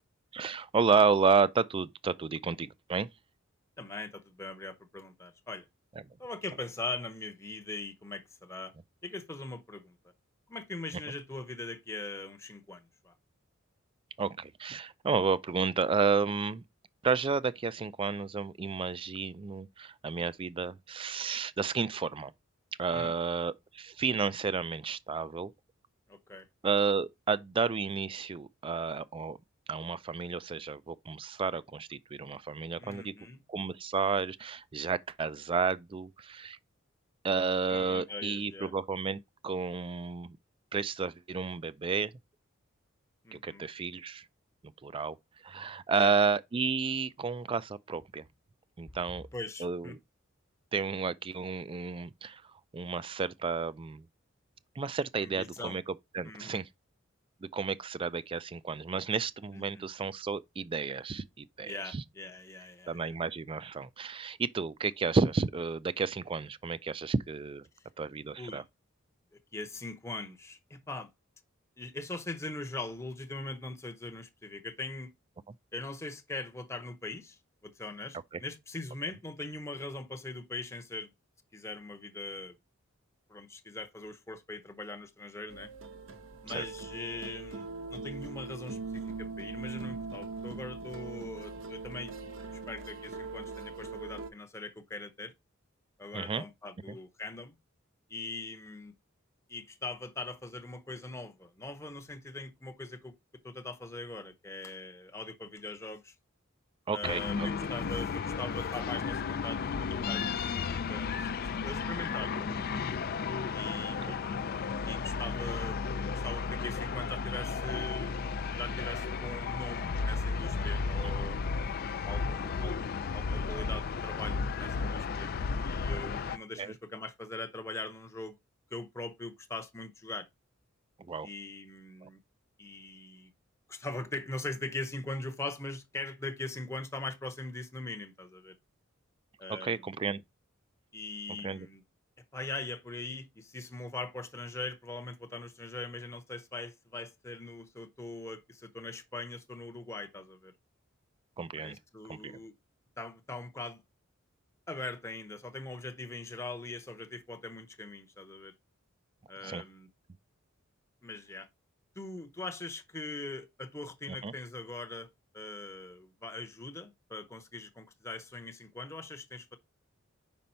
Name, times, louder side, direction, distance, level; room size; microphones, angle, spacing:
voice 1, 0.3-3.1 14.2-16.6 17.0-22.3 22.8-25.5 26.6-29.4 29.7-33.1 33.5-36.6 37.2-40.4 40.7-42.1 43.3-44.2 44.8-45.2 45.4-48.2 48.8-49.3 49.6-50.0 50.7-52.4 52.7-54.0 54.8-56.6 57.5-62.0 62.9-67.6 68.0-68.6 86.5-86.6 96.1-96.4 106.9-107.5 126.6-126.7 131.1-131.3 132.0-132.1 139.5-140.2 141.4-141.7 151.4-151.8 152.1-152.3 159.4-159.6 164.2-164.3, right 5 dB, 25° right, 0.3 m, -31 dB
voice 2, 3.8-5.7 6.2-8.7 9.0-10.0 10.5-13.1 22.9-23.2 26.1-26.5 32.8-33.4 37.7-38.7 43.2-43.6 45.9-46.1 49.3-50.0 55.2-55.8 56.2-56.6 59.5-59.9 61.6-63.1 67.8-67.9 68.4-68.6 69.3-71.1 71.8-75.1 75.7-81.1 81.5-82.6 83.3-85.7 86.4-92.1 92.7-95.3 96.0-97.5 98.1-98.9 99.5-103.1 103.4-106.1 106.9-112.7 113.5-114.3 114.9-118.2 118.6-121.4 122.1-125.3 125.6-128.4 128.7-130.3 131.2-132.2 132.6-133.3 133.7-138.6 139.4-140.0 140.9-141.8 142.3-150.5 151.6-152.5 153.0-153.8 154.7-158.5 159.3-159.9 161.0-161.5 162.0-165.1 165.3-169.6, left 2 dB, 15° left, 0.8 m, -41 dB
Guitar harmonics A minor, 85.5-94.3, right 3 dB, 75° right, 1.1 m, -41 dB
sound 1, 107.0-126.4, left 5 dB, 50° left, 0.4 m, -33 dB
5.4 x 5.2 x 4.3 m
head